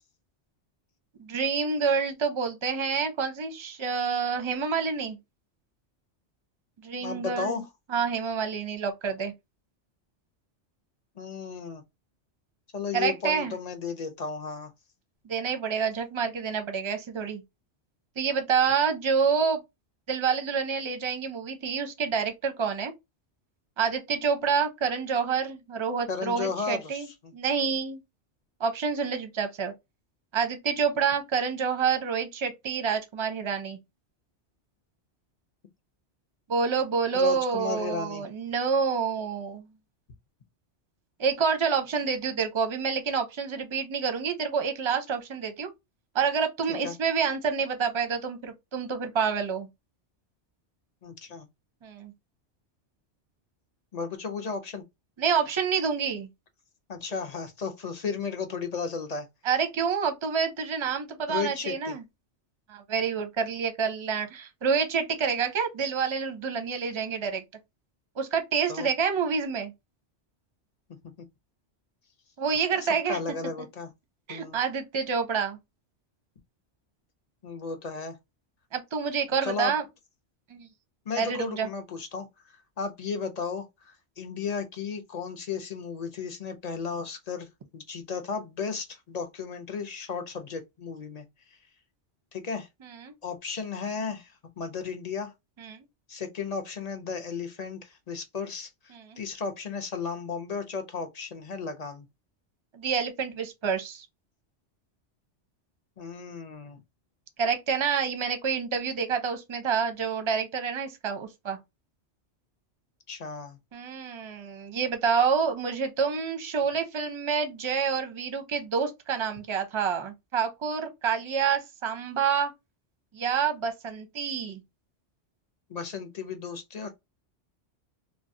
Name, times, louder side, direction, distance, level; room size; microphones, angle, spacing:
voice 1, 1.2-5.2 6.8-7.6 7.9-9.3 12.9-13.5 15.2-17.4 18.2-19.6 20.1-22.9 23.8-27.1 27.3-28.0 28.6-29.7 30.3-33.8 36.5-39.7 41.2-45.7 46.1-49.7 51.8-52.1 55.2-56.3 59.4-62.0 62.7-67.4 68.2-69.7 72.4-73.2 74.3-75.6 78.7-79.8 80.5-80.7 81.2-81.7 92.8-93.1 95.6-95.8 98.9-99.2 102.7-104.0 107.4-111.6 113.7-122.5 123.1-124.6, right 6 dB, 30° right, 0.6 m, -28 dB
voice 2, 7.0-7.7 11.1-11.8 12.7-14.7 26.1-27.3 37.1-38.2 46.7-47.0 51.0-51.5 53.9-54.8 56.9-59.3 61.3-62.0 68.7-68.9 71.2-71.3 72.7-73.9 74.3-74.6 77.4-78.2 79.4-79.7 81.1-87.5 87.7-91.2 92.3-92.7 93.2-95.3 96.1-102.1 106.0-106.8 113.1-113.6 125.7-126.9, left 5 dB, 45° left, 0.6 m, -34 dB
3.1 x 2.2 x 2.6 m
omnidirectional pair, 1.2 m